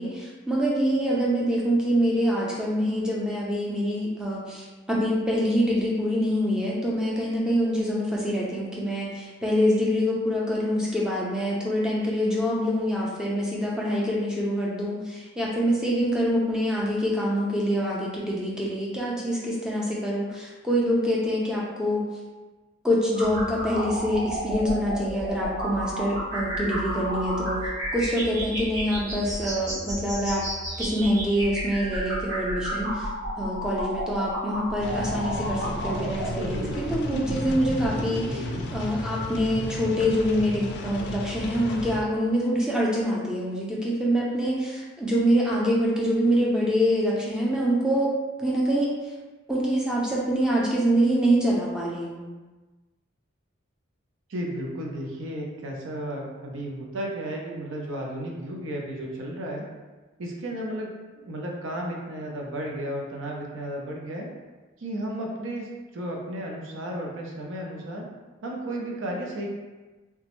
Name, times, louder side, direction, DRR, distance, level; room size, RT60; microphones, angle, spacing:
voice 1, 0.0-22.0 22.8-27.6 27.9-30.5 30.8-33.1 33.4-38.4 38.7-48.1 48.4-48.9 49.5-52.3, equal, 5° right, -5 dB, 0.5 m, -25 dB
sound 1, 23.1-38.1, right 1 dB, 60° right, 1.2 m, -32 dB
sound 2, 34.8-42.0, left 1 dB, 55° left, 0.3 m, -34 dB
voice 2, 38.2-38.7 54.3-59.7 60.2-64.3 64.8-68.1 68.4-69.5, right 1 dB, 75° right, -1 dB, 0.5 m, -33 dB
3.3 x 2.0 x 2.9 m, 1.2 s
head